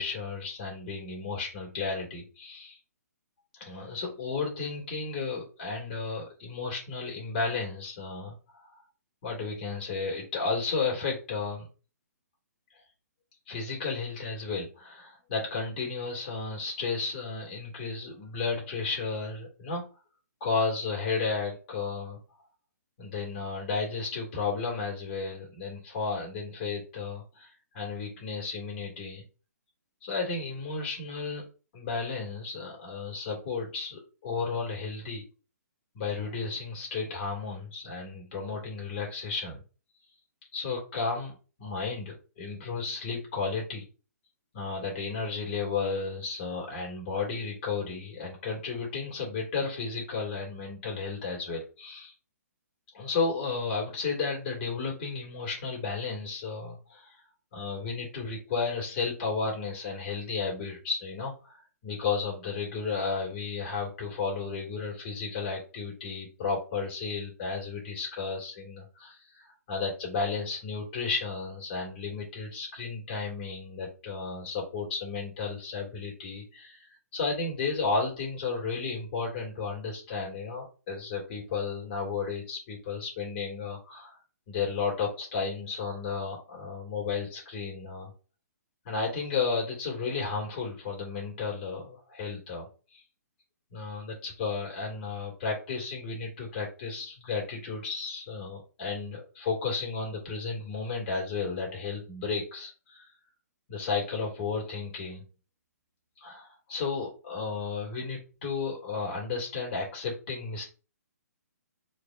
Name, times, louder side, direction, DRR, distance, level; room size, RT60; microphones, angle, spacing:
voice 1, 0.0-2.8 3.5-8.7 9.2-11.7 13.5-19.9 20.4-22.2 23.0-29.2 30.0-31.5 31.7-35.2 35.9-39.6 40.5-43.8 44.5-52.1 52.9-57.2 57.5-61.6 61.8-84.2 84.5-88.1 88.9-93.0 93.7-103.1 103.7-105.3 106.2-110.6, left 4 dB, 40° left, -1 dB, 2.3 m, -33 dB
4.6 x 4.5 x 2.5 m, 0.35 s
figure-of-eight pair, 130°, 9 cm